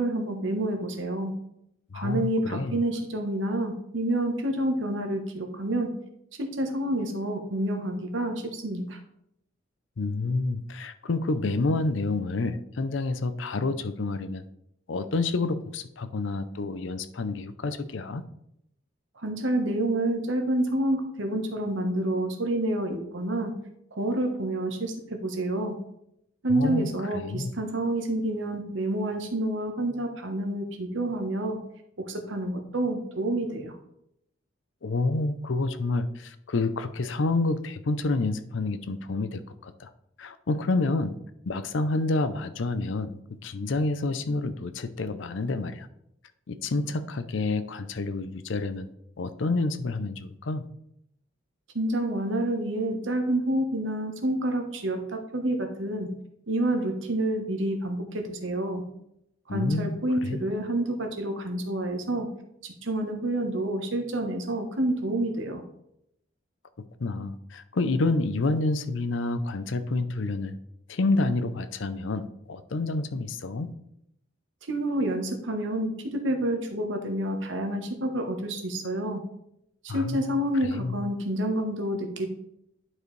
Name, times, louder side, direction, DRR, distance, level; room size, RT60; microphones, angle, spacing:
voice 1, 0.0-1.3 1.9-5.9 6.4-9.0 19.2-23.5 24.0-25.8 26.4-31.6 32.0-33.8 51.7-56.1 56.5-58.8 59.5-62.3 62.6-65.6 74.7-79.2 79.8-82.3, right 1 dB, 70° right, 4 dB, 1.2 m, -28 dB
voice 2, 1.9-2.8 10.0-14.4 14.9-18.2 26.5-26.9 27.1-27.5 34.8-39.9 40.2-41.1 41.5-45.9 46.5-48.9 49.2-50.6 59.5-59.9 60.2-60.4 67.0-70.5 70.9-73.7 79.9-81.0, left 3 dB, 70° left, 11 dB, 0.6 m, -28 dB
10.5 x 4.7 x 3.2 m, 0.77 s
head